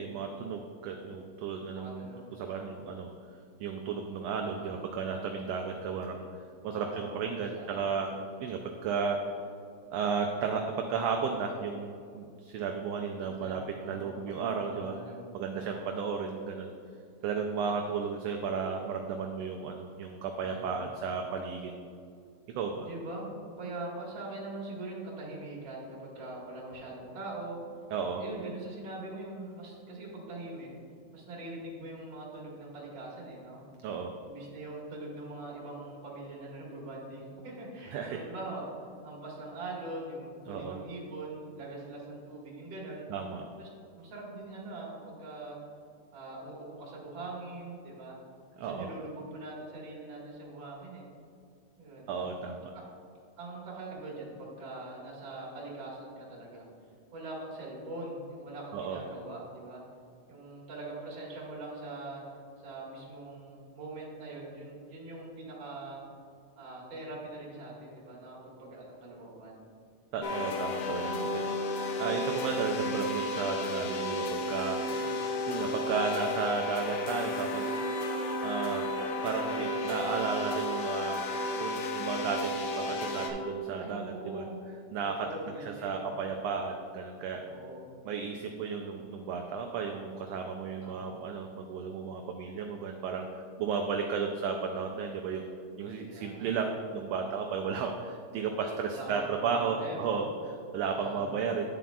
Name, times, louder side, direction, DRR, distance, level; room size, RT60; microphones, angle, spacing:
voice 1, 0.0-3.1 3.6-6.3 6.6-8.1 8.4-9.2 9.9-13.6 13.8-14.9 15.3-16.7 17.2-21.7 22.5-22.9 27.9-28.2 33.8-34.1 37.9-38.2 40.5-40.8 43.1-43.4 48.6-48.9 52.1-52.7 58.7-59.0 70.1-71.4 72.0-74.8 75.5-77.8 78.4-78.9 79.2-81.2 81.6-84.5 84.9-87.4 88.0-93.3 93.6-95.5 95.8-101.6, right 5 dB, 80° right, 3 dB, 1.5 m, -34 dB
voice 2, 1.7-2.7 4.5-4.8 6.7-7.8 13.2-15.8 17.6-17.9 20.4-20.8 22.8-27.6 28.0-30.7 31.1-33.6 34.2-38.7 39.0-43.1 43.6-43.7 44.0-45.6 46.1-48.2 48.6-51.0 51.8-52.5 52.7-52.8 53.4-56.7 57.1-59.8 60.3-62.2 62.6-66.0 66.6-69.6 70.4-70.7 74.9-75.2 79.2-79.4 83.8-84.6 85.0-86.1 87.4-87.9 90.8-91.2 96.1-96.6 98.9-100.2 100.9-101.5, right 2 dB, 45° right, -4 dB, 2.2 m, -43 dB
sound 1, 70.2-83.3, left 2 dB, 85° left, 1.2 m, -33 dB
10.0 x 7.2 x 2.3 m, 2.4 s
omnidirectional pair, 3.3 m